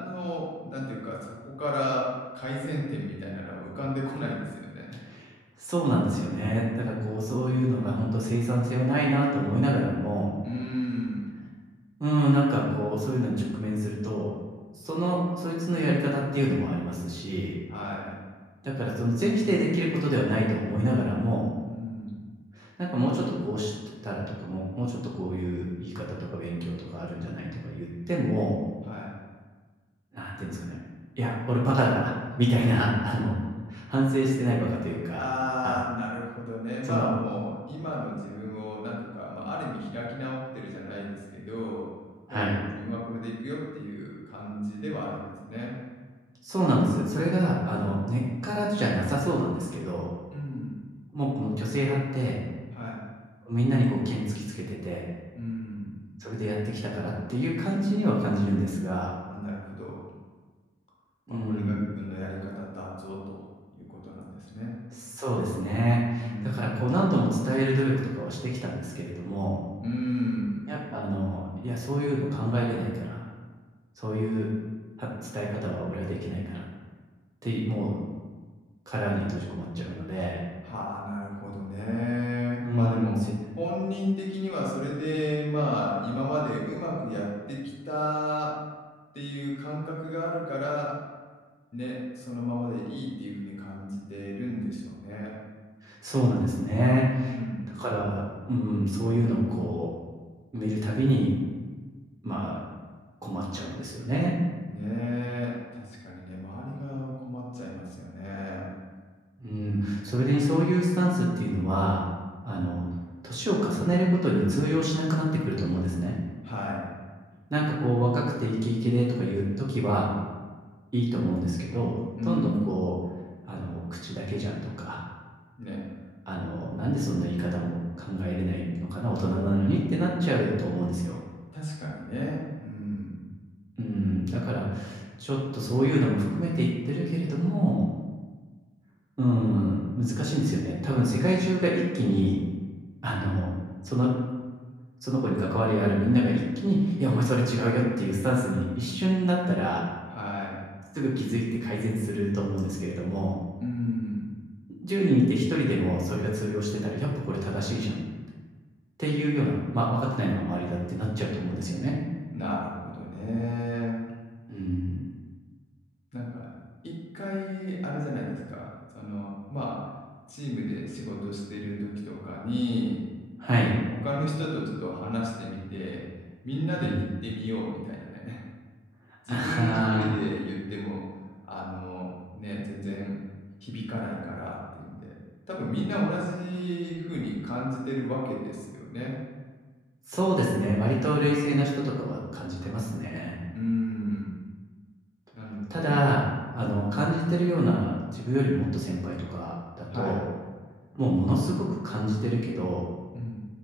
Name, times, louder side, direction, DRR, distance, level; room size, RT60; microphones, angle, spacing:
voice 1, 0.0-5.0 10.4-11.3 17.7-18.2 21.7-22.2 28.9-29.1 35.2-41.9 42.3-45.8 50.3-50.8 52.7-53.0 55.3-55.9 59.3-60.1 61.3-63.4 63.8-64.8 66.2-66.8 69.8-70.6 80.6-83.2 83.6-88.6 89.1-91.0 91.7-95.3 97.3-97.7 104.7-108.7 116.4-116.9 122.2-122.6 125.6-125.8 131.5-133.2 150.1-150.6 153.6-154.3 162.3-164.1 166.1-166.5 166.8-169.8 170.3-173.0 173.6-173.7 174.0-176.1 176.4-178.4 179.3-181.0 181.5-183.1 183.6-185.1 185.5-189.2 193.5-194.3 195.3-196.0 196.6-196.9 199.9-200.2 203.1-203.4, left 1 dB, 35° left, -3 dB, 0.5 m, -32 dB
voice 2, 5.6-10.4 12.0-14.3 14.7-17.6 18.6-21.5 22.6-23.7 24.0-28.6 30.1-30.8 31.2-32.1 32.4-33.4 33.7-35.3 35.6-35.7 36.8-37.1 42.3-42.6 46.4-50.1 51.1-52.4 53.5-55.0 56.2-59.1 61.3-61.8 64.9-69.6 70.7-73.3 74.0-74.5 75.0-76.6 77.4-77.9 78.9-80.4 82.6-83.2 95.8-97.4 97.8-99.9 100.5-101.3 102.2-102.6 103.2-104.4 109.4-112.0 112.4-112.9 113.2-116.2 117.5-120.1 120.9-122.9 123.5-125.0 126.3-131.2 133.8-137.8 139.2-142.4 143.0-143.5 143.8-144.1 145.0-149.8 150.9-153.3 154.8-158.0 159.0-162.0 164.5-165.0 173.4-173.7 176.8-177.0 179.3-180.1 190.1-193.4 195.7-196.2 196.5-200.2 201.0-202.8, equal, 20° right, -4 dB, 0.3 m, -27 dB
2.7 x 2.2 x 2.9 m, 1.4 s
head